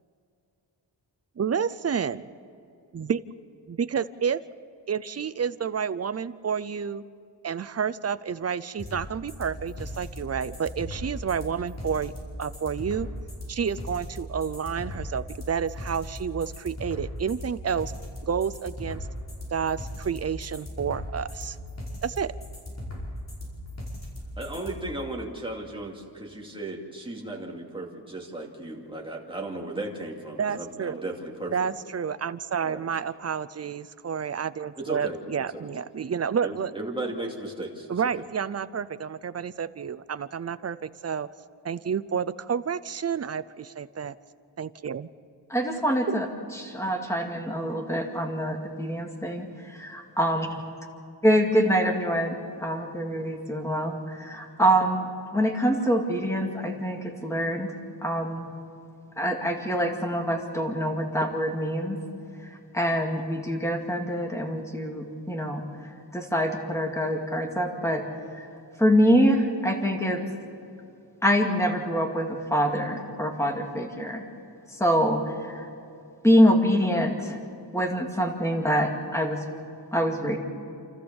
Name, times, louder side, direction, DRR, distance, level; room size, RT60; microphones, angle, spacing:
voice 1, 1.4-2.2 2.9-3.2 3.7-4.4 4.9-7.0 7.4-12.1 12.4-13.1 13.5-17.9 18.2-19.0 19.5-21.6 22.0-22.3 30.4-31.0 31.5-36.7 37.9-41.3 41.6-44.1 44.6-45.1, right 7 dB, 35° right, 14 dB, 0.5 m, -30 dB
sound 1, 8.8-24.8, left 1 dB, 35° left, 5.4 m, -38 dB
voice 2, 24.4-31.5 32.6-32.8 34.8-35.2 35.5-35.7 36.4-38.0, right 2 dB, 10° right, -1 dB, 2.6 m, -35 dB
voice 3, 45.5-46.3 46.6-50.6 51.2-55.1 55.3-57.7 58.0-58.5 59.2-62.0 62.7-65.6 66.1-68.0 68.3-68.5 68.8-70.2 71.2-74.2 74.8-75.7 76.2-77.4 77.7-79.4 79.9-80.4, equal, 5° left, 2 dB, 2.2 m, -25 dB
29.0 x 13.5 x 7.1 m, 2.6 s
wide cardioid pair, 145°, 43 cm